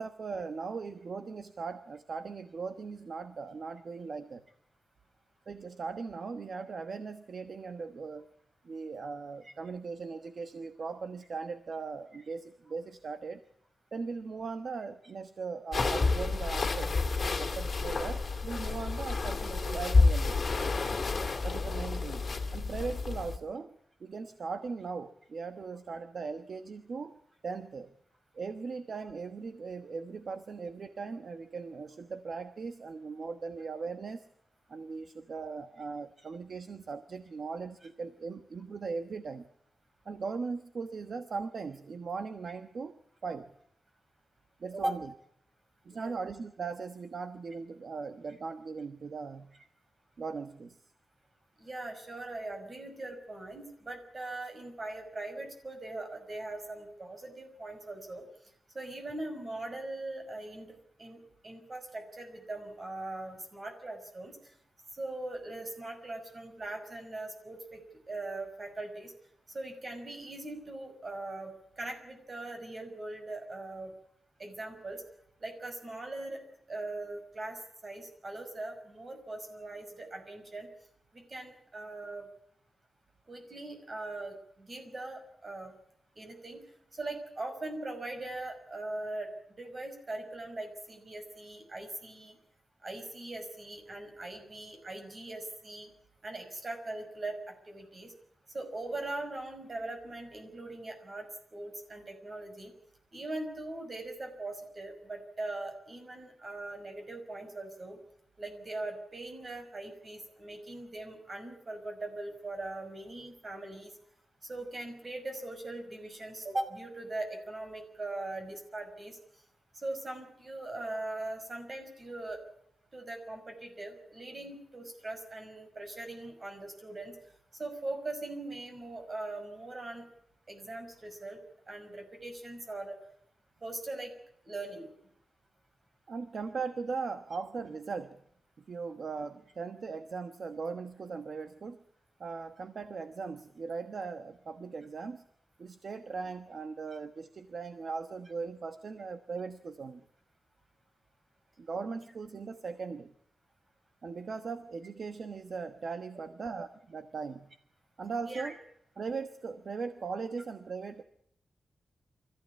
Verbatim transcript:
of uh, now is growing is start uh, starting a growing is not uh, not doing like that. So it's starting now. We have to awareness creating and uh, the uh, communication education. We properly standard the basic basic started. Then we'll move on the next uh, uh, going, uh, after school, we'll move on the further I P L. That is the main thing. And private school also, we can starting now. We have to start at the L K G to tenth. Every time, every every person, every time uh, we can uh, should the practice and more than the awareness, and we should uh, uh, communication subject knowledge. We can im- improve the every time. And government schools is uh, sometimes in morning nine to five. That's only. It's not additional classes. We not given to uh, that not given to the government schools. Yeah, sure, I agree with your points. But uh, in pi- private school, they ha- they have some positive points also. So even a model uh, in, in infrastructure with the uh, smart classrooms, so uh, smart classroom labs and uh, sports fac- uh, faculties. So it can be easy to uh, connect with the real world uh, examples. Like a smaller uh, class size allows a more personalized attention. We can uh, quickly uh, give the uh, anything, so like often provide a uh, device curriculum like cbse ic icsc and ib igsc and extracurricular activities. So overall round development including a art sports and technology. Even though there is a positive but uh, even uh, negative points also, like they are paying a high fees making them unforgettable for uh, many families, so can create a social divisions due to the economic uh, disparities. So some due, uh, sometimes due to the competitive leading to stress and pressuring on the students. So focusing may more, uh, more on exams result and reputations or hostel like learning. And compared to the after result, if you uh, tenth exams, uh, government schools and private schools, uh, compared to exams, we write the public exams with state rank and uh, district rank. We also doing first in uh, private schools only, government schools in the second. And because of education is a tally for the that time. And Yeah. also private sc- private colleges and private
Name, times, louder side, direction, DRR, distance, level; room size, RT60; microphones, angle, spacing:
voice 1, 0.0-4.4 5.5-8.3 8.6-13.4 13.9-16.9 17.4-20.5 21.4-27.9 28.3-34.3 34.7-39.5 40.0-43.6 44.6-45.1 45.8-49.6 50.2-50.8 136.1-138.2 138.7-141.8 142.2-145.2 145.6-150.0 151.6-153.1 154.0-157.6 158.0-158.6 159.0-161.0, right 4 dB, 55° right, 9 dB, 1.2 m, -39 dB
sound 1, 15.7-23.4, left 3 dB, 35° left, 2.8 m, -29 dB
voice 2, 51.6-58.2 58.7-60.7 61.0-64.4 64.9-67.8 68.1-69.1 69.5-73.9 74.4-75.0 75.4-76.4 76.7-80.7 81.1-82.3 83.3-85.7 86.2-86.6 86.9-89.3 89.6-92.4 92.8-95.9 96.2-98.1 98.5-101.3 101.5-102.7 103.1-108.0 108.4-113.9 114.4-119.2 119.8-122.4 122.9-127.2 127.6-130.0 130.5-131.4 131.7-133.0 133.6-134.1 134.5-134.9 158.3-158.6, right 2 dB, 30° right, 5 dB, 5.6 m, -40 dB
25.0 x 15.0 x 8.4 m, 0.71 s
wide cardioid pair, 175°, 0 cm